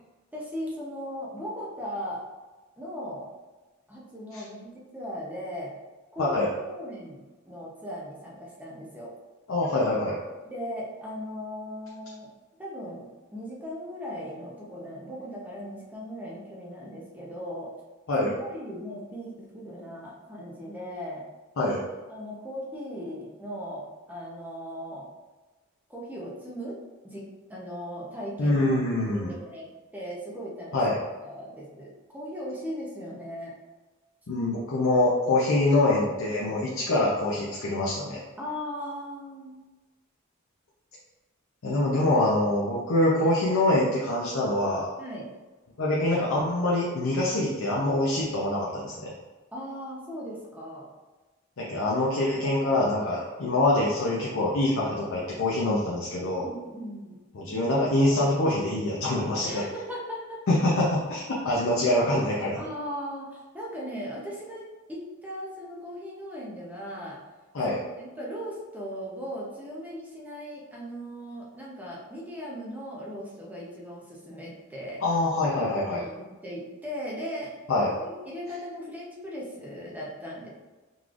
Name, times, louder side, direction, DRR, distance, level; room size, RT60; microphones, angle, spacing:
voice 1, 0.3-2.2 2.8-3.3 3.9-5.7 6.1-9.1 10.4-12.3 12.6-17.7 18.2-21.2 21.6-21.7 22.1-25.1 25.9-26.8 27.0-28.6 29.1-29.7 29.9-30.8 31.2-33.5 38.4-39.6 45.0-45.3 49.5-50.9 56.4-57.2 59.4-60.4 62.6-67.2 67.7-75.0 75.7-77.6 78.0-80.5, equal, 10° right, -5 dB, 0.7 m, -38 dB
voice 2, 9.5-10.2 18.1-18.3 21.6-21.8 28.4-29.3 30.7-30.9 34.3-38.2 41.6-44.9 45.8-49.1 51.6-56.4 57.3-59.6 60.5-62.6 67.5-67.8 75.0-76.0 77.7-77.9, left 1 dB, 70° left, -5 dB, 0.6 m, -25 dB
3.8 x 3.1 x 2.4 m, 1.2 s
head